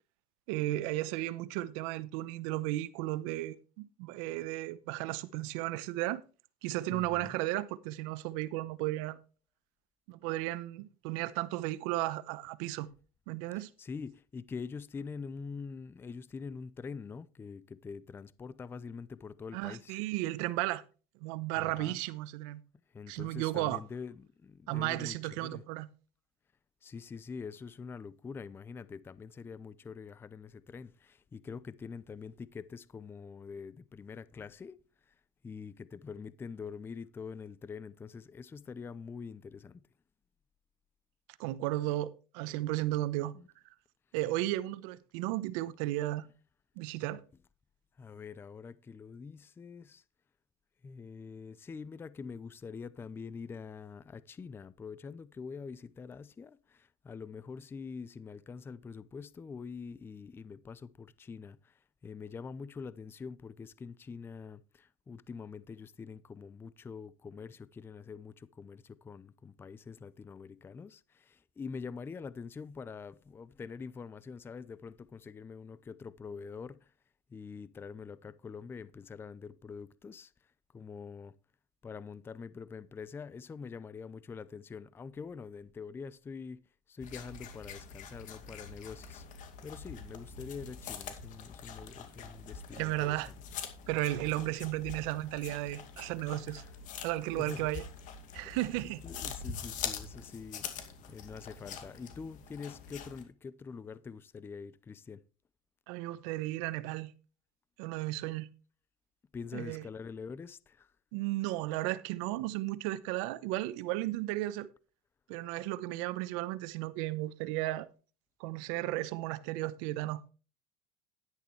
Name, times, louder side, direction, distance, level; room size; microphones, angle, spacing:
voice 1, 0.5-6.2 6.6-9.2 10.1-12.9 13.3-13.7 19.5-20.8 21.2-22.6 23.1-23.8 24.7-25.9 41.4-43.3 44.1-46.3 46.8-47.2 92.7-93.3 93.9-96.6 97.0-97.8 98.3-99.0 105.9-107.1 107.8-108.5 109.5-109.8 111.1-114.7 115.3-117.9 118.4-120.2, right 16 dB, 65° right, 0.9 m, -34 dB
voice 2, 6.9-7.4 13.8-20.0 21.5-22.0 22.9-25.2 25.4-25.6 26.8-34.8 35.1-35.2 35.4-39.8 43.3-43.5 48.0-50.0 50.8-76.9 77.3-80.3 80.7-81.3 81.8-86.6 86.9-89.3 89.6-93.4 96.5-96.7 97.4-97.7 98.4-98.5 99.0-100.6 101.1-105.2 109.3-110.9, left 5 dB, 10° left, 0.4 m, -45 dB
sound 1, 87.0-103.2, left 6 dB, 45° left, 2.3 m, -44 dB
11.0 x 10.5 x 3.2 m
supercardioid pair, 135°, 18 cm